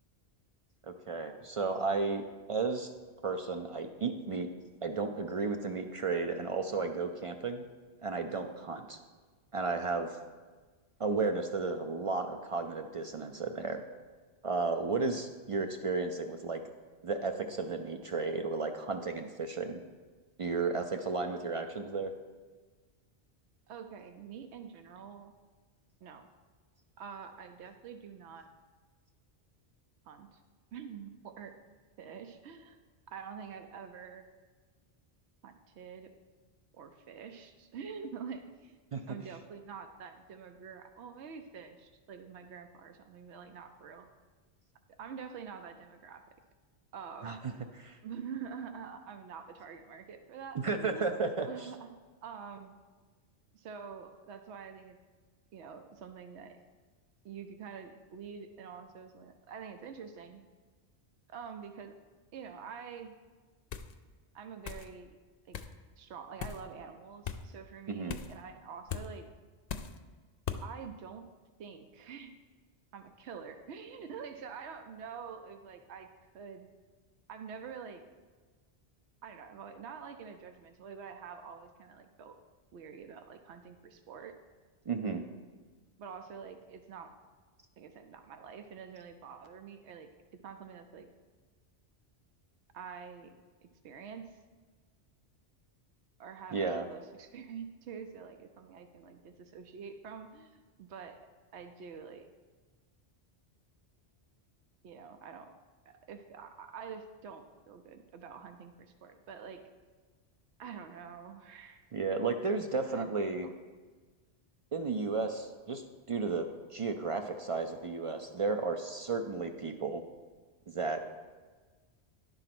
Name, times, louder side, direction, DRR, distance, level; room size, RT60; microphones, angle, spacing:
voice 1, 1.1-2.9 3.2-4.5 4.8-7.6 8.0-9.0 9.5-10.2 11.0-13.8 14.4-16.6 17.0-19.8 20.4-22.1 38.9-39.0 47.2-48.0 50.5-51.7 67.9-68.2 84.9-85.2 96.5-96.9 111.9-113.5 114.7-116.5 116.7-120.0 120.7-121.0, right 4 dB, 60° right, 5 dB, 0.3 m, -33 dB
voice 2, 23.7-25.3 26.0-26.3 27.0-28.5 30.1-30.4 30.7-31.6 32.0-32.8 33.1-34.3 35.4-36.1 36.7-38.8 39.1-44.1 45.0-46.2 46.9-47.4 48.0-51.1 51.4-51.9 52.2-52.8 53.5-55.0 55.5-56.6 57.2-60.4 61.3-61.9 62.3-63.1 64.3-65.1 65.5-65.6 66.0-69.3 70.6-71.3 71.6-72.3 72.9-76.7 77.3-78.0 79.2-82.4 82.7-84.4 86.0-87.2 87.8-90.1 90.4-91.1 92.7-93.3 93.8-94.4 96.2-101.3 101.5-102.3 104.8-105.5 105.9-109.6 110.6-111.9 112.8-113.5, right 6 dB, 90° right, 7 dB, 0.9 m, -46 dB
sound 1, 63.7-63.9 64.6-64.9 65.5-65.7 66.4-66.6 67.2-67.4 68.1-68.4 68.9-69.1 69.7-70.0 70.5-70.6, left 7 dB, 55° left, 0.4 m, -38 dB
10.5 x 3.8 x 5.9 m, 1.4 s
omnidirectional pair, 1.1 m